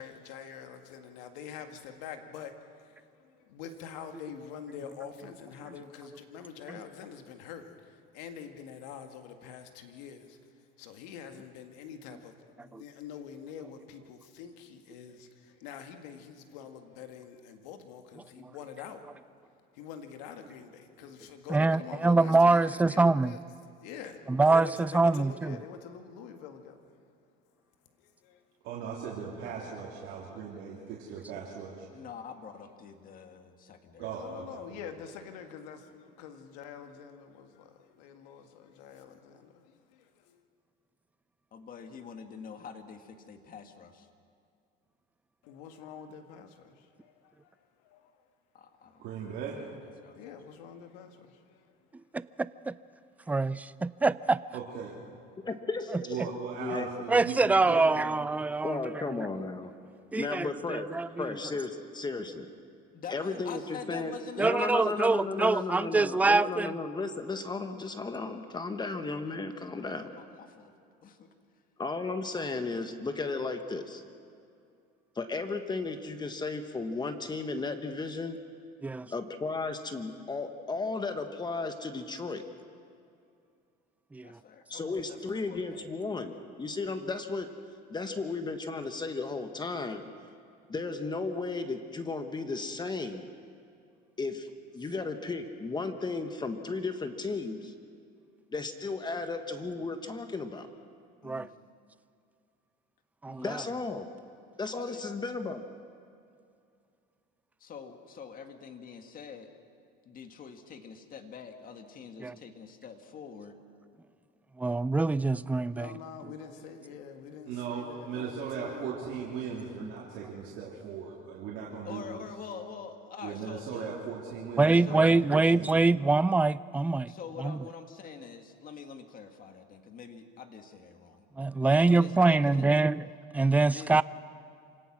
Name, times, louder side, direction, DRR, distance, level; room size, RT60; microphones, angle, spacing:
voice 1, 0.0-10.4 10.8-19.0 19.7-23.4 23.8-27.1 28.0-28.4 34.1-40.4 45.4-48.3 50.1-51.7 53.2-53.4 58.5-58.6 115.7-119.0, left 7 dB, 85° left, 6 dB, 1.9 m, -46 dB
voice 2, 21.5-23.4 24.3-25.6 52.1-52.7 53.3-54.4 57.1-59.3 60.1-61.3 64.4-66.7 78.8-79.1 84.1-84.3 101.2-101.5 103.2-103.6 112.2-112.3 114.6-115.9 119.8-119.9 124.6-127.1 127.4-127.6 131.4-133.0 133.3-134.0, right 3 dB, 5° right, 17 dB, 0.4 m, -25 dB
voice 3, 28.6-31.9 34.0-34.8 49.0-49.6 54.5-54.9 56.0-58.1 117.5-122.2 123.2-125.8, right 6 dB, 70° right, -4 dB, 3.2 m, -38 dB
voice 4, 31.9-34.4 41.5-44.1 48.5-49.1 49.6-49.7 50.0-50.2 62.9-65.9 70.1-70.7 71.0-71.3 79.0-79.3 84.2-86.4 101.2-101.6 103.3-103.5 104.7-105.1 107.6-109.5 110.1-113.6 118.1-118.3 121.8-124.0 124.7-125.2 127.1-131.3 131.6-132.7 133.6-134.0, left 6 dB, 45° left, 7 dB, 2.0 m, -46 dB
voice 5, 55.4-56.2 56.6-56.9 58.6-59.7 60.2-60.9 61.2-62.5 63.1-70.1 71.8-74.0 75.1-78.4 79.1-82.4 84.7-87.5 87.9-90.0 90.7-93.3 94.2-94.5 94.7-97.7 98.5-100.7 103.4-104.1 104.6-105.6, left 3 dB, 20° left, 8 dB, 1.5 m, -34 dB
27.0 x 17.5 x 6.2 m, 2.4 s
supercardioid pair, 110°, 21 cm